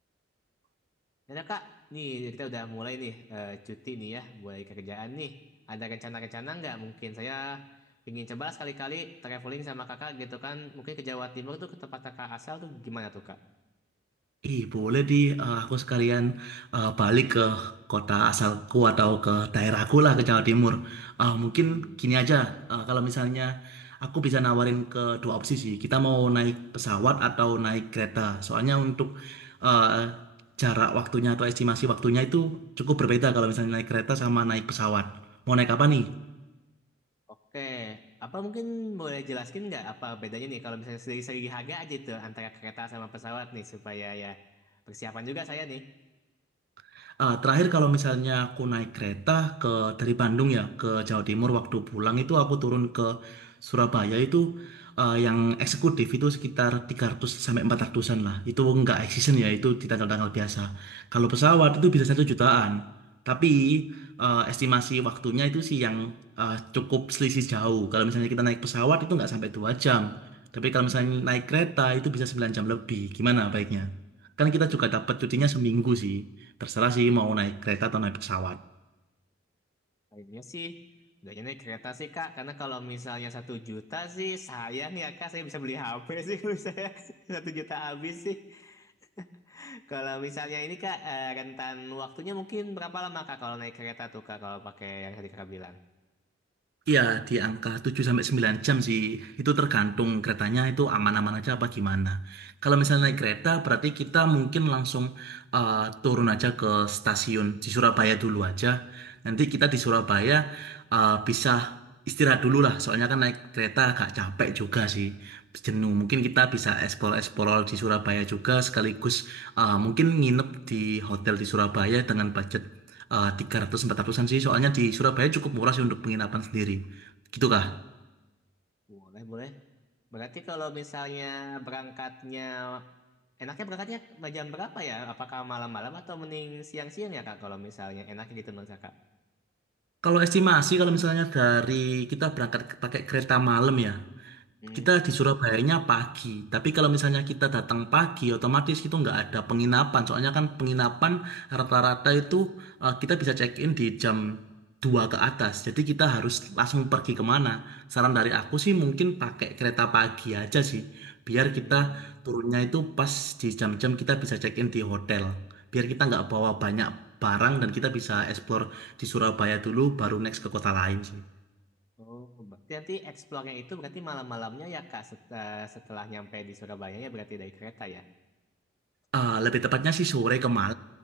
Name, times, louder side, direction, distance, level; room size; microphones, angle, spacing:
voice 1, 1.3-5.4 5.7-7.6 8.1-13.4 21.7-22.0 37.5-44.4 44.9-45.8 74.7-74.8 80.1-80.7 81.2-87.0 87.3-95.8 103.0-103.2 127.6-127.8 128.9-129.5 130.1-132.9 133.4-138.9 144.6-144.9 161.6-162.1 172.0-178.0, left 2 dB, 15° left, 0.7 m, -38 dB
voice 2, 14.4-30.2 30.6-35.2 35.5-36.2 47.0-62.9 63.3-70.2 70.5-74.0 74.4-76.3 76.6-78.6 96.9-111.8 112.1-122.7 123.1-126.9 127.3-127.8 140.0-144.4 144.7-154.5 154.8-165.4 165.7-171.2 179.1-180.7, right 5 dB, 55° right, 0.5 m, -25 dB
27.0 x 14.5 x 3.7 m
head